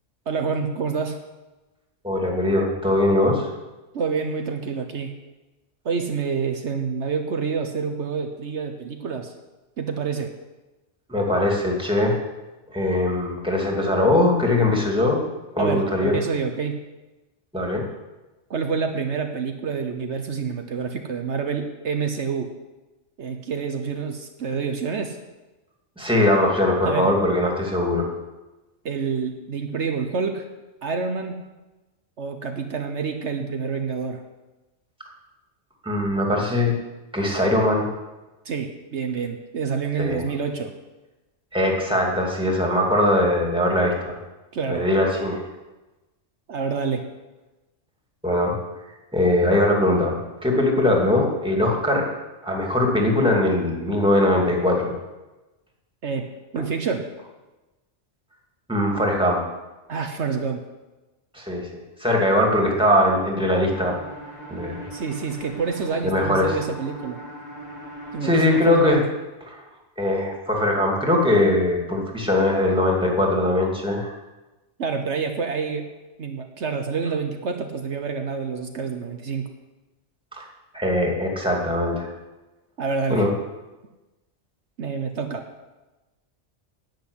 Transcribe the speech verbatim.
Hola Juan, ¿cómo estás? Hola, querido, ¿todo bien y vos? Todo bien, muy tranquilo aquí. Oye, se me, se me había ocurrido hacer un juego de trivia de películas. ¿Qué te parece? Me parece, che. Em, ¿querés empezar vos? ¿Querés que empiece yo? A ¿Cómo te ver, gustaría? empiezo yo, ¿ok? Dale. ¿Cuál fue la primera película del universo cinematográfico de Marvel M C U? Eh, ¿quieres opciones? ¿Te doy opciones? Sí, dame opciones, A por favor, ver, porque no estoy seguro. el The Incredible Hulk, Iron Man o Capitán América, el primer Vengador. Mm, me parece que es Iron Man. Sí, bien, bien. Eh, Salió en Sí. el dos mil ocho. Exacto, sí, esa. Me acuerdo de, de haberla visto. De ir Claro. al cine. A ver, dale. Bueno, eh, ahí va la pregunta. ¿Qué película ganó el Oscar a mejor película en el mil novecientos noventa y cuatro? Eh, Pulp Fiction. Mm, Forrest Gump. Ah, Forrest Gump. Sí, sí. Cerca igual porque estaba entre la lista de, Sí, sí, es que por esos de años también mejores. salió esa película. Sí, me Sí, gustó sí, creo bastante. que eh, fue Forrest Gump. Creo que Pulp Fiction es del noventa y cuatro también, che. Claro, pero ella fue ahí misma. Claro, salió en el noventa y cuatro, pues debió haber ganado los Oscars del noventa y cinco. Eh, exactamente. A ver, dale. Bueno, Eh, me toca.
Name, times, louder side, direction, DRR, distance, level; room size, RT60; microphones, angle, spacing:
voice 1, 0.3-1.2 3.9-5.1 5.8-9.3 9.8-10.3 15.6-16.8 18.5-22.5 23.2-25.2 26.8-27.1 28.8-30.4 30.8-31.4 32.2-34.2 38.4-40.7 44.5-44.9 46.5-47.0 56.0-56.3 56.5-57.1 59.9-60.6 64.9-67.2 68.1-69.0 74.8-75.9 76.2-79.5 82.8-83.2 84.8-85.4, right 5 dB, 70° right, 5 dB, 1.3 m, -27 dB
voice 2, 2.0-3.5 11.1-12.1 12.7-15.2 15.6-16.2 17.5-17.9 26.0-28.1 35.8-36.7 37.1-37.9 40.0-40.2 41.5-44.2 44.7-45.4 48.2-48.6 49.1-52.1 52.4-54.9 58.7-59.4 61.3-61.7 62.0-63.9 64.5-64.8 66.0-66.6 68.2-69.0 69.5-69.6 70.0-74.1 80.3-80.5 80.7-82.1 83.1-83.3, left 1 dB, 5° right, 0 dB, 2.6 m, -21 dB
sound 1, 63.3-68.9, right 1 dB, 50° left, 5.8 m, -39 dB
10.5 x 8.1 x 9.8 m, 1.1 s
omnidirectional pair, 1.2 m